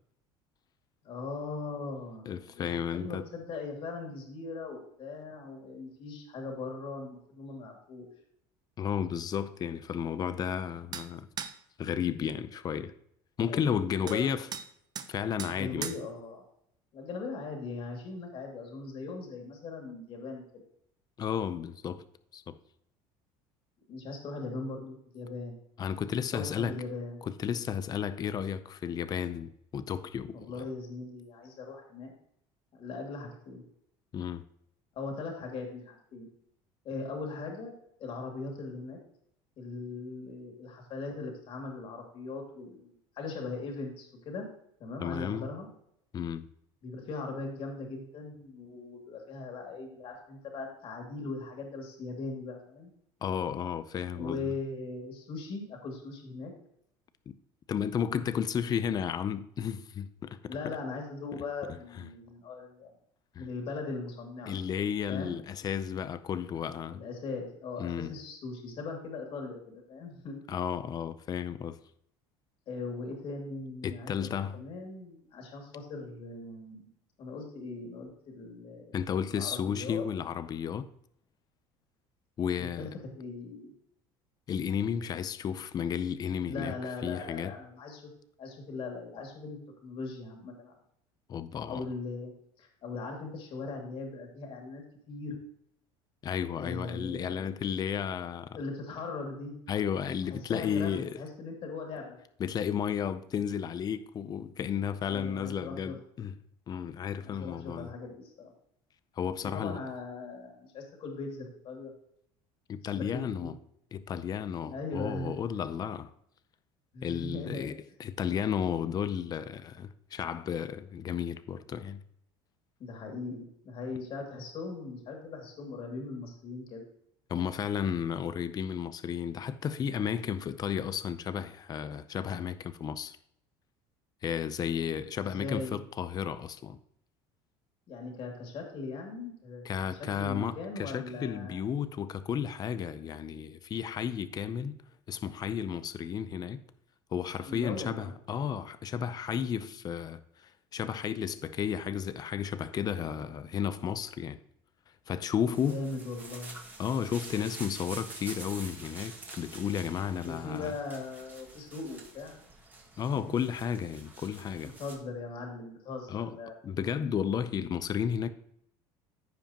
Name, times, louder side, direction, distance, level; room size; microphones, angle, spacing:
voice 1, 1.0-8.1 13.4-13.7 14.0-14.2 15.5-16.4 16.9-20.4 23.9-25.6 26.3-27.2 30.3-32.1 32.7-33.6 34.9-36.3 36.8-39.0 39.6-44.5 44.8-45.7 46.8-52.9 54.1-56.5 60.5-62.9 63.4-64.5 65.1-65.4 66.9-70.4 72.7-74.3 74.5-76.9 77.2-79.0 79.3-80.0 82.6-82.9 83.1-83.7 86.4-88.0 88.4-90.8 91.7-92.3 92.6-95.4 96.6-97.6 98.5-99.6 100.5-102.2 105.1-106.0 107.2-108.5 109.4-111.9 112.8-113.5 114.6-115.3 116.9-117.8 122.8-126.9 135.2-135.8 137.9-141.6 147.4-148.1 155.6-156.6 160.2-162.4 164.8-166.5, left 3 dB, 50° left, 2.5 m, -39 dB
voice 2, 2.3-3.2 8.8-11.3 11.8-12.9 13.4-14.5 15.1-15.9 21.2-22.0 22.3-22.6 25.8-26.8 27.2-30.5 34.1-34.4 45.0-45.5 46.1-46.5 53.2-54.5 57.3-57.4 57.7-60.6 62.0-62.1 63.4-63.5 64.5-67.0 67.8-68.1 70.5-71.8 73.8-74.6 78.9-80.9 82.4-82.9 84.5-86.8 87.0-87.5 91.3-91.8 96.2-98.6 99.7-101.2 102.4-106.3 106.7-107.9 109.2-109.8 112.7-113.5 113.9-116.1 117.0-117.7 118.0-122.0 127.3-133.2 134.2-136.8 139.6-144.8 145.1-146.6 147.1-154.4 155.1-155.8 156.8-160.7 163.0-164.7 166.1-166.4 166.6-168.3, left 8 dB, 35° left, 0.5 m, -33 dB
sound 1, 10.9-11.1 11.4-11.6 14.1-14.2 14.5-14.7 15.0-15.1 15.4-15.5 15.8-16.0, right 7 dB, 35° right, 0.8 m, -37 dB
sound 2, 155.5-164.9, right 2 dB, 15° right, 1.9 m, -47 dB
14.5 x 5.1 x 2.9 m
cardioid pair, 120°, 12 cm